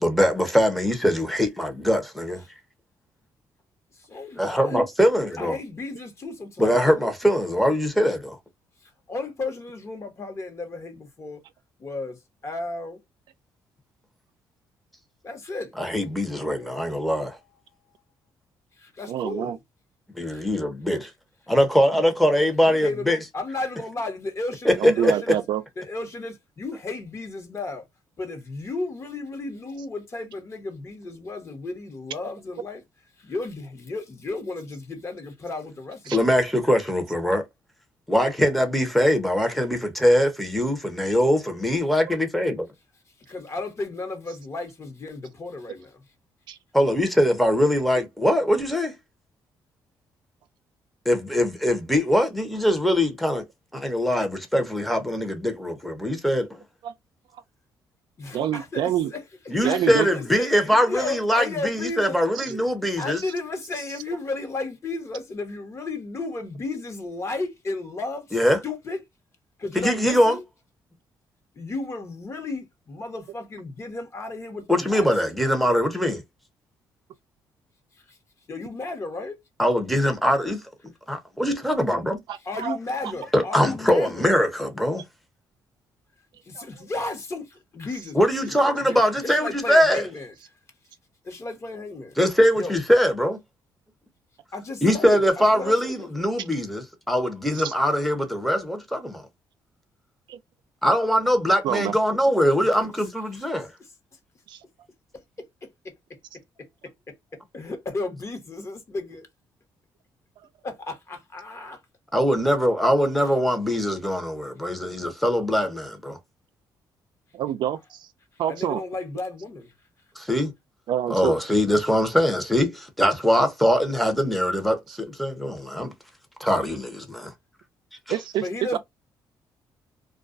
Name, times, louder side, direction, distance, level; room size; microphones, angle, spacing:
voice 1, 0.0-2.4 4.4-5.6 6.6-8.4 15.8-17.4 20.2-21.1 21.5-23.2 24.6-25.1 36.1-37.4 38.1-42.7 46.7-48.9 51.1-53.4 53.7-56.5 59.5-63.2 68.3-68.6 69.8-70.4 74.7-76.2 79.6-80.6 81.1-82.2 83.3-85.0 88.1-90.1 92.2-93.4 94.8-99.2 100.8-103.7 112.1-116.2 120.2-120.5 121.1-125.9 126.4-127.3, equal, ahead, 0.7 m, -22 dB
voice 2, 3.9-4.8 5.4-7.1 8.8-11.4 11.8-13.0 15.2-15.7 18.8-19.6 20.3-20.4 22.6-25.4 25.8-27.8 28.2-32.8 33.2-36.2 43.3-46.0 58.2-59.2 59.5-62.2 63.0-69.0 69.6-70.4 71.6-75.1 78.0-78.2 78.5-79.4 82.4-84.3 86.4-88.2 88.4-90.3 91.2-92.1 92.5-92.8 94.5-96.2 103.0-103.1 103.4-103.5 103.8-103.9 105.4-105.9 106.8-109.3 110.6-111.8 118.5-119.7 128.4-128.8, left 3 dB, 35° left, 1.0 m, -34 dB
voice 3, 19.1-19.6 24.8-25.6 36.1-36.2 46.5-46.6 56.8-56.9 58.3-59.1 59.6-60.1 82.3-82.8 86.6-86.7 97.5-97.7 100.3-100.4 101.6-101.9 104.5-104.6 117.3-118.1 118.4-118.8 120.9-121.3 124.9-125.0 128.1-128.8, right 11 dB, 70° right, 0.4 m, -27 dB
2.3 x 2.2 x 2.4 m
cardioid pair, 100°, 8 cm